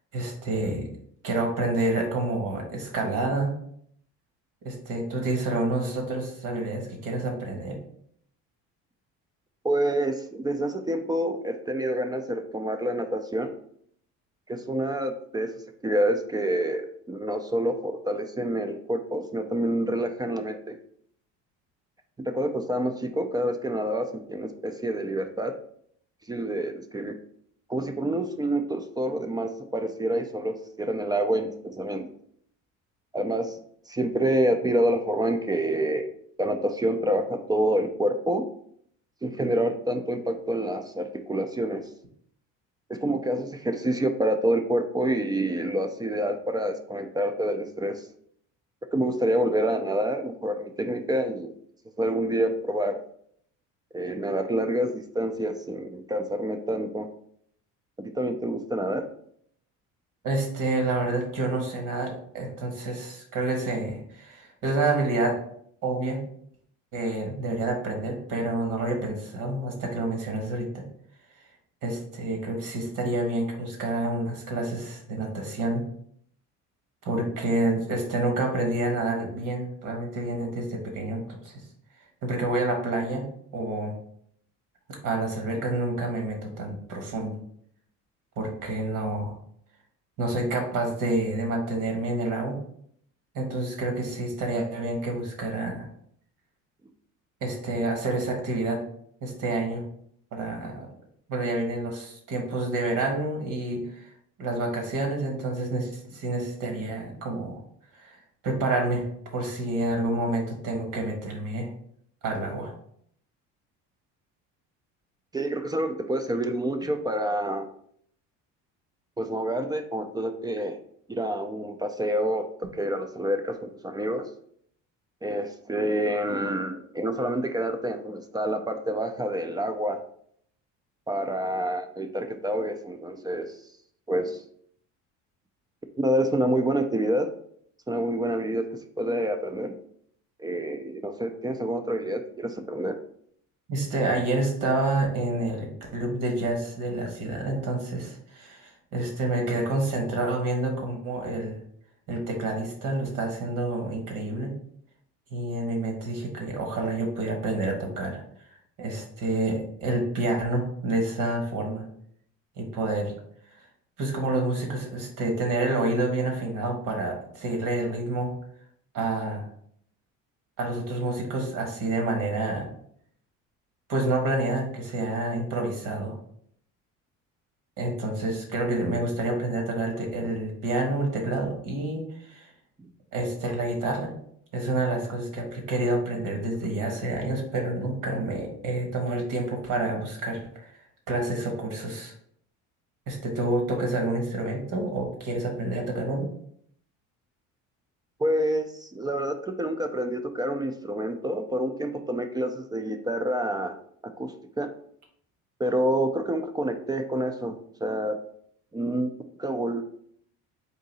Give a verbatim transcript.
Este, quiero aprender como escalada. Este, ¿tú tienes algunas otras habilidades que quieres aprender? Pues desde hace tiempo he tenido ganas de retomar la natación, que es una de esas actividades que no solo fortalecen el cuerpo, sino también relajan la mente. Recuerdo que cuando estaba más chico, cada vez que nadaba sentía una especie de libertad, difícil de describir, como si por unos minutos todo lo demás desapareciera y solo existiera en el agua y mis pensamientos. Además, siempre he admirado la forma en que la natación trabaja todo el cuerpo sin generar tanto impacto en las articulaciones. Es como que haces ejercicio para todo el cuerpo y lo hace ideal para desconectarte del estrés. Creo que me gustaría volver a nadar, mejorar mi técnica y quizás algún día probar eh, nadar largas distancias sin cansarme tanto. ¿A ti también te gusta nadar? Este, la verdad, yo no sé nadar, entonces creo que se- es una habilidad obvia que debería de aprender, pero no lo había pensado hasta que lo mencionas ahorita. Este, creo que sí estaría bien que buscara unas clases de natación, porque este, nunca aprendí a nadar bien, realmente bien desde pequeño, entonces siempre que voy a la playa o a las albercas nunca me meto tan profundo, porque no, no soy capaz de, de mantenerme en el agua. Entonces creo que sí estaría bien que buscara este, hacer esa actividad este año para, bueno, ya vienen los tiempos de verano y las vacaciones, entonces neces- sí necesitaría como prepararme por si en algún momento tengo que meterme al agua. Sí, creo que es algo que te puede servir mucho para, pues, no ahogarte, como tú que ir a un paseo, toque ir a las albercas con tus amigos. Este, y no solamente quedarte en donde está la parte baja del agua para evitar que te ahogues. Entonces, pues, nadar es una muy buena actividad, es una muy buena habilidad que se puede aprender. Eh, y no sé, ¿tienes alguna otra habilidad que quieras aprender? Este, ayer estaba en el club de jazz de la ciudad, entonces este, me quedé concentrado viendo cómo el, el tecladista lo está haciendo increíble. Y en mi mente dije que ojalá yo pudiera aprender a tocar este, el piano de esa forma y poder, pues como los músicos, este, tener el oído bien afinado para seguirle el ritmo a, a los otros músicos así de manera, pues no planeada, que sea improvisado. Entonces creo que me gustaría aprender a tocar el, te- el piano, el teclado y este, la guitarra. Es una de las cosas que he querido aprender desde ya hace años, pero nunca me he tomado el tiempo para buscar clases o cursos. Este, ¿tú tocas algún instrumento o quieres aprender a tocar uno? Pues la verdad creo que nunca aprendí a tocar un instrumento. Por un tiempo tomé clases de guitarra acústica, pero creo que nunca conecté con eso. O sea, nunca volví.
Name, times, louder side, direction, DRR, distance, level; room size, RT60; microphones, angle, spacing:
voice 1, 0.1-0.9 1.2-3.5 4.6-7.8 60.2-65.4 65.8-66.2 66.9-70.8 71.8-75.8 77.0-81.5 82.2-83.2 83.5-83.9 84.9-87.3 88.4-89.4 90.2-92.6 93.3-95.9 97.4-98.8 99.2-99.8 100.3-100.9 101.3-104.1 104.4-107.6 107.9-108.2 108.4-109.1 109.3-111.7 112.2-112.7 143.7-151.6 152.1-154.5 155.3-158.2 158.5-161.8 162.6-163.1 164.0-168.3 168.9-169.5 170.6-172.7 173.9-176.2 177.8-182.5 183.1-184.1 184.5-190.7 191.1-192.1 193.1-196.3, right 2 dB, 65° right, 2 dB, 1.4 m, -28 dB
voice 2, 9.6-13.5 14.5-15.5 15.8-20.8 22.2-25.5 26.3-27.2 27.7-32.1 33.1-33.6 33.9-36.1 36.4-38.5 39.2-41.9 42.9-48.1 48.9-51.5 52.0-53.0 53.9-57.1 58.0-59.1 115.3-117.7 119.2-120.8 121.1-124.3 125.2-130.0 131.1-133.5 134.1-134.4 136.0-137.3 137.9-138.7 139.0-139.8 140.4-143.0 198.2-203.8 204.2-204.7 205.6-208.2 208.7-209.1 209.4-209.8, right 1 dB, 15° right, 7 dB, 0.3 m, -27 dB
3.8 x 2.6 x 4.0 m, 0.65 s
supercardioid pair, 95°, 34 cm